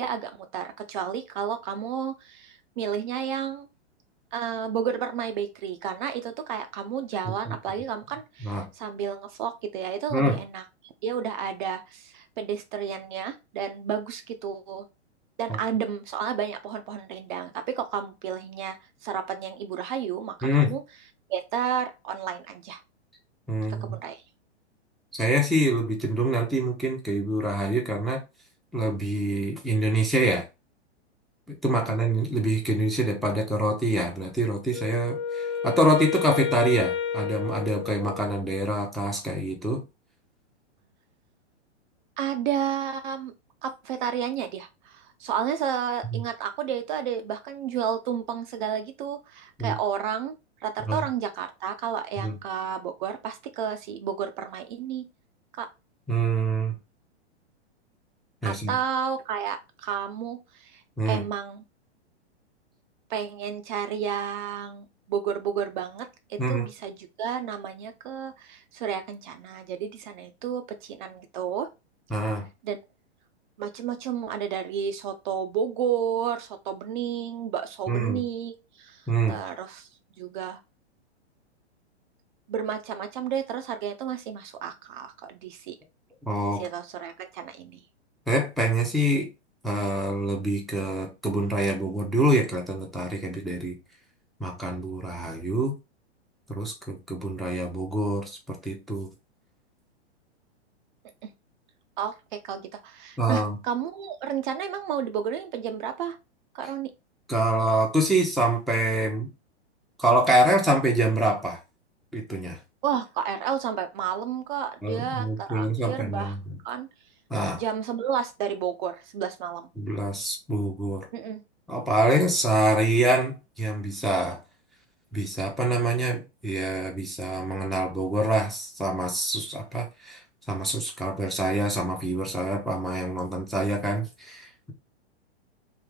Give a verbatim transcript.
Agak mutar, kecuali kalau kamu milihnya yang, eee, Bogor Permai Bakery, karena itu tuh kayak kamu jalan, Mhm. apalagi kamu kan Nah. sambil nge-vlog gitu ya, itu lebih Hmm. enak. Dia udah ada pedestriannya dan bagus gitu, dan Oke. adem, soalnya banyak pohon-pohon rindang. Tapi kalau kamu pilihnya sarapan yang Ibu Rahayu, maka kamu Hmm. better online aja, ke Kebun Hmm. Raya. Saya sih lebih cenderung nanti mungkin ke Ibu Rahayu karena lebih Indonesia ya. Itu makanan lebih ke Indonesia daripada ke roti ya. Berarti roti saya atau roti itu kafetaria, ada ada kayak makanan daerah khas kayak gitu. Ada kafetarianya dia. Soalnya Hmm. seingat aku dia itu ada bahkan jual tumpeng segala gitu. Kayak Hmm. orang, rata-rata Hmm. orang Jakarta kalau yang Hmm. ke Bogor pasti ke si Bogor Permai ini, Kak. Hmm. Ya sih. Atau kayak kamu Hmm. emang pengen cari yang Bogor-Bogor banget, itu Hmm. bisa juga namanya ke Surya Kencana. Jadi di sana itu pecinan gitu. Nah. Dan macem-macem ada dari soto Bogor, soto bening, bakso Hmm. bening, Hmm. terus juga bermacam-macam deh. Terus harganya tuh masih masuk akal kalau di si Oh. situ Surya Kencana ini. Saya pengennya sih uh, lebih ke Kebun Raya Bogor dulu ya, kelihatan tertarik habis dari makan Bu Rahayu, terus ke Kebun Raya Bogor seperti itu. Oke kalau gitu. Nah, Uh, kamu rencana emang mau di Bogor ini jam berapa, Kak Roni? Kalau aku sih sampai kalau K R L sampai jam berapa itunya? Wah, K R L sampai malam, Kak. Dia Mau pulang terakhir sampai malam. bahkan Nah, jam sebelas dari Bogor, sebelas malam. sebelas Bogor. Mm-mm. Oh, paling seharian yang bisa bisa apa namanya ya bisa mengenal Bogor lah sama sus apa sama subscriber saya sama viewer saya sama yang nonton saya kan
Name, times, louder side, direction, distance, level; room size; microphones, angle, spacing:
voice 1, 0.0-3.7 4.3-10.6 11.0-14.9 15.4-18.8 19.0-20.8 21.3-22.8 23.7-24.2 31.9-32.0 42.2-43.3 43.6-50.3 50.6-55.1 55.6-55.7 58.4-60.8 61.1-61.6 63.1-71.7 72.6-72.8 73.6-79.0 79.3-79.9 80.2-80.6 82.5-85.8 86.6-87.8 101.2-101.3 102.0-106.2 106.5-106.9 112.8-116.4 116.6-116.9 117.6-119.7 121.1-121.4, right 8 dB, 45° right, 0.5 m, -31 dB
voice 2, 20.4-20.8 23.5-24.0 25.1-28.2 28.7-30.4 31.6-39.8 46.1-46.2 49.6-49.7 50.9-51.0 52.2-52.3 56.1-56.7 58.4-58.7 61.0-61.2 66.4-66.7 72.1-72.5 77.9-78.2 79.1-79.4 86.3-86.6 88.3-89.3 89.6-93.8 94.4-95.8 96.5-99.1 103.2-103.6 107.3-109.3 110.0-111.6 112.1-112.6 114.8-116.4 117.3-117.6 119.8-121.1 121.7-124.4 125.1-130.2 130.5-134.7, right 1 dB, ahead, 0.6 m, -25 dB
Wind instrument woodwind instrument, 34.7-38.6, left 7 dB, 45° left, 0.6 m, -30 dB
3.4 x 2.7 x 3.5 m
hypercardioid pair, 120°, 34 cm